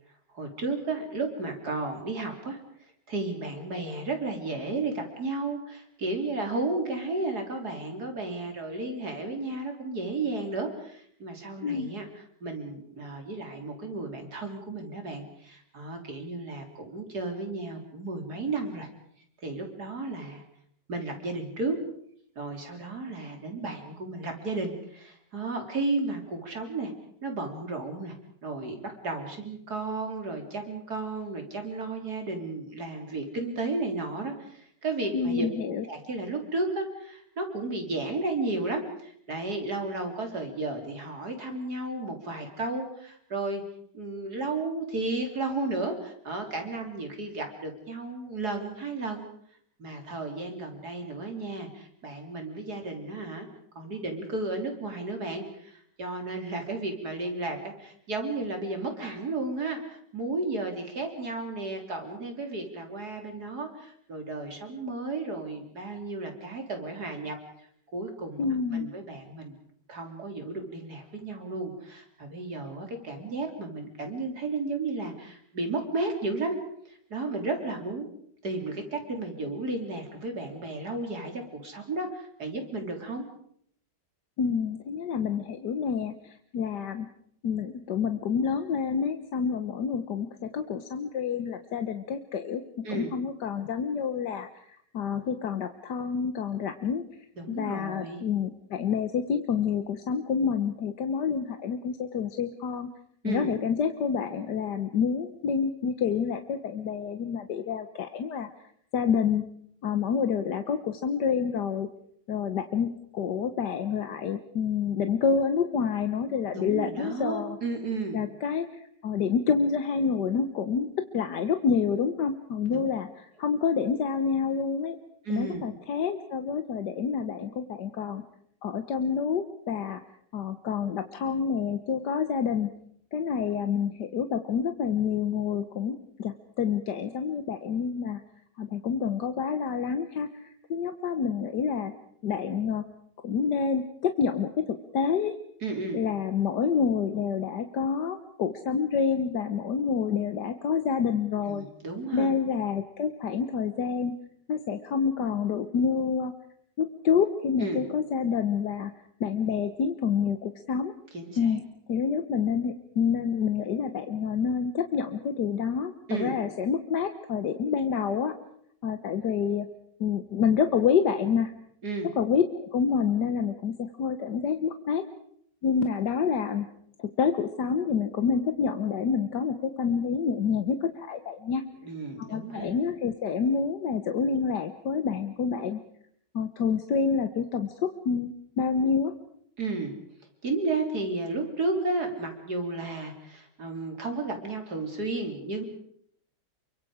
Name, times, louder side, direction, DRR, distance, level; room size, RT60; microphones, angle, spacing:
voice 1, 0.3-2.6 3.1-18.9 19.4-20.4 20.9-21.8 22.4-26.9 27.2-28.1 28.4-35.5 35.8-43.6 43.9-49.3 49.8-53.5 53.8-67.4 67.9-68.5 68.7-69.6 69.9-76.6 76.9-78.1 78.4-83.2 92.8-93.1 97.4-98.2 103.2-103.5 116.5-118.2 122.7-122.9 125.2-125.6 145.6-146.0 151.5-152.3 157.6-157.8 161.1-161.6 166.1-166.3 171.8-172.1 181.8-182.7 189.6-189.9 190.4-195.6, right 3 dB, 60° right, 4 dB, 3.9 m, -33 dB
voice 2, 11.6-11.9 35.1-35.8 68.4-68.9 84.4-87.1 87.4-92.6 92.9-94.5 94.9-97.0 97.5-102.9 103.2-108.5 108.9-109.4 109.8-111.9 112.3-117.6 118.1-118.7 119.0-120.9 121.1-125.0 125.3-128.2 128.6-130.0 130.3-132.7 133.1-138.2 138.6-141.9 142.2-142.8 143.2-145.3 145.9-151.7 152.1-154.1 154.5-156.3 156.8-158.9 159.2-160.9 161.4-161.6 161.9-168.3 168.8-169.7 170.0-171.5 172.2-175.0 175.6-176.7 177.0-181.6 182.3-185.8 186.3-187.7 188.0-189.1, left 6 dB, 75° left, 8 dB, 1.7 m, -28 dB
28.5 x 24.0 x 5.0 m, 0.67 s
omnidirectional pair, 1.9 m